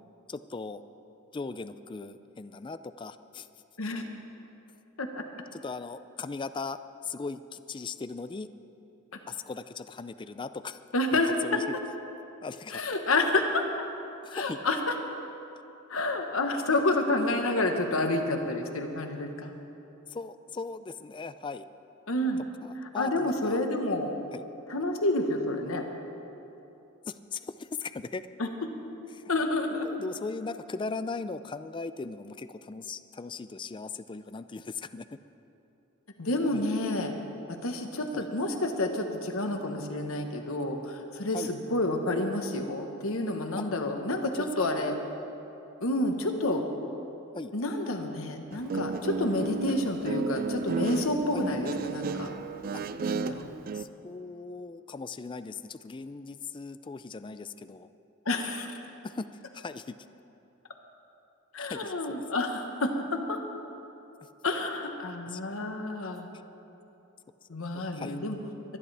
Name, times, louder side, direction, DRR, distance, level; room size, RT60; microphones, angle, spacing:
voice 1, 0.3-0.8 1.3-3.5 5.5-6.8 7.0-8.5 9.3-10.8 11.4-11.8 12.4-12.8 14.2-14.6 20.1-21.6 22.9-23.6 24.3-24.4 27.1-28.2 29.1-29.2 29.8-35.1 36.5-36.6 38.1-38.2 41.3-41.5 44.4-44.5 47.3-47.5 51.3-51.4 52.7-52.8 53.7-57.9 59.0-59.3 59.5-60.0 61.6-62.2 65.3-65.6 67.9-68.2, left 4 dB, 25° left, 12 dB, 0.4 m, -38 dB
voice 2, 10.9-11.4 12.7-13.6 14.3-15.0 15.9-19.5 22.1-22.4 22.8-24.2 24.7-25.9 28.4-28.5 29.3-29.9 36.2-37.1 37.5-45.0 45.8-46.6 47.5-52.3 53.0-53.5 58.2-58.8 61.5-63.4 64.4-66.3 67.5-68.4, left 2 dB, 75° left, 4 dB, 1.2 m, -29 dB
Guitar, 48.5-53.8, right 4 dB, 45° right, 0.4 m, -33 dB
23.0 x 11.0 x 3.4 m, 2.9 s
head